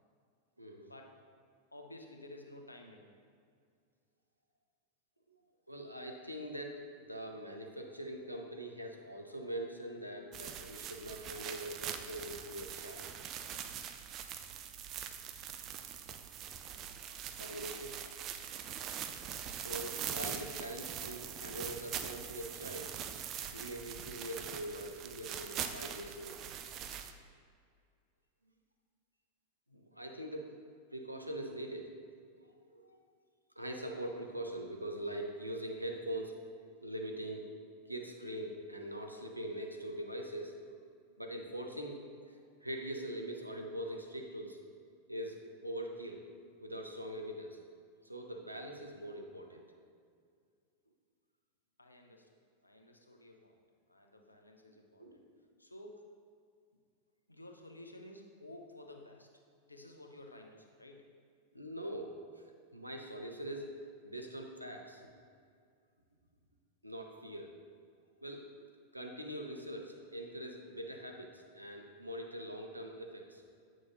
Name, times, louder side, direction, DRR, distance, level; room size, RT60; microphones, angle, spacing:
voice 1, 0.6-0.9 5.3-5.4 5.7-13.1 17.4-18.0 19.5-22.9 23.5-26.4 29.7-30.5 30.9-31.9 32.4-33.0 33.6-36.4 36.8-37.5 37.9-40.6 41.2-44.6 45.1-46.2 46.6-47.6 48.0-49.6 55.0-55.2 61.5-62.4 62.7-63.7 64.0-65.1 66.8-67.5 68.2-68.4 68.9-73.4, right 1 dB, 85° right, 2 dB, 0.6 m, -43 dB
voice 2, 1.7-3.1 51.8-53.6 53.9-55.3 55.6-56.0 57.3-59.3 59.7-61.1, left 1 dB, 85° left, 3 dB, 0.6 m, -53 dB
sound 1, 10.3-27.1, right 9 dB, 35° right, 0.4 m, -43 dB
8.2 x 6.2 x 2.6 m, 2.2 s
figure-of-eight pair, 90°, 0 cm